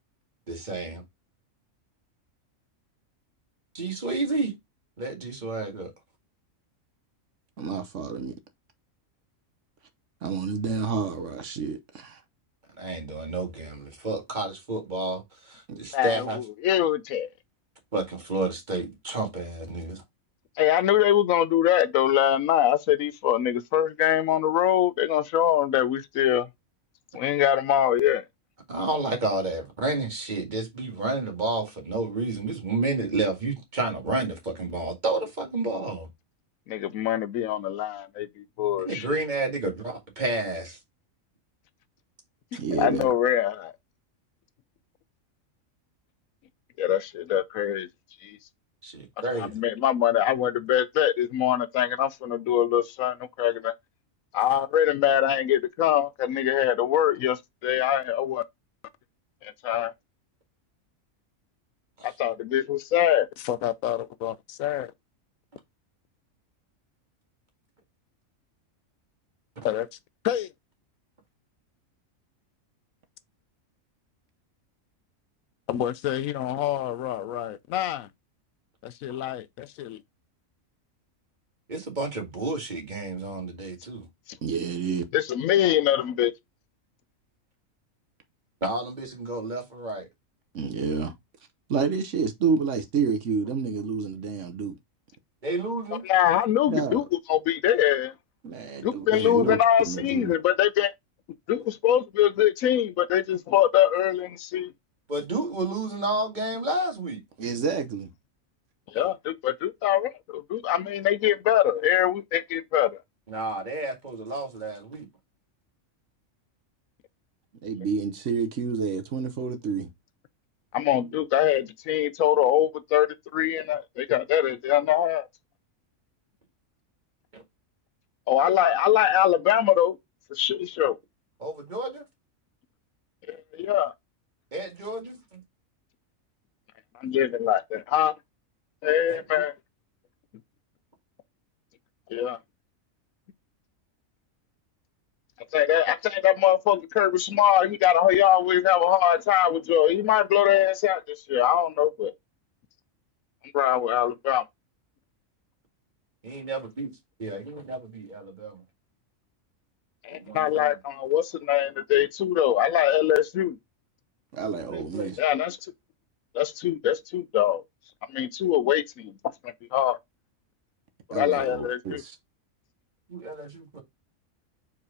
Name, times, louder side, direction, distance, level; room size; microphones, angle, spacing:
voice 1, 0.5-1.0 3.7-4.6 5.0-5.9 12.8-16.4 17.9-20.0 28.7-36.1 38.9-40.8 48.8-49.6 62.0-62.1 81.7-84.1 88.6-90.1 95.4-96.0 99.2-99.6 105.1-107.2 113.3-115.1 127.3-127.4 131.4-132.0 134.5-135.4 139.1-139.2 156.2-156.9 157.2-158.6 160.1-160.7 164.6-165.1 173.1-173.8, right 2 dB, 35° right, 2.0 m, -30 dB
voice 2, 7.6-8.3 10.2-12.2 15.7-15.8 42.6-43.1 84.4-85.0 90.5-91.1 91.7-94.8 96.7-97.0 98.4-99.6 99.8-100.3 107.4-108.1 117.6-119.9 164.3-165.2 171.1-172.2, right 5 dB, 65° right, 1.2 m, -29 dB
voice 3, 15.9-17.3 20.6-26.5 27.1-28.2 36.7-39.1 42.5-43.7 46.8-47.9 48.2-48.4 49.4-53.7 54.3-58.4 59.4-59.9 62.0-64.9 69.6-69.9 70.2-70.5 75.7-78.1 78.8-80.0 85.1-86.3 96.0-98.1 98.8-100.9 101.5-104.7 108.9-113.0 120.7-125.3 128.3-130.0 130.3-131.0 133.3-133.9 137.0-138.1 138.8-139.5 142.1-142.4 145.5-152.1 153.5-154.4 160.0-163.6 165.2-165.6 166.3-167.6 168.1-169.1 169.4-170.0 171.1-172.0, left 11 dB, 80° left, 1.0 m, -23 dB
4.8 x 4.2 x 4.9 m
omnidirectional pair, 1.4 m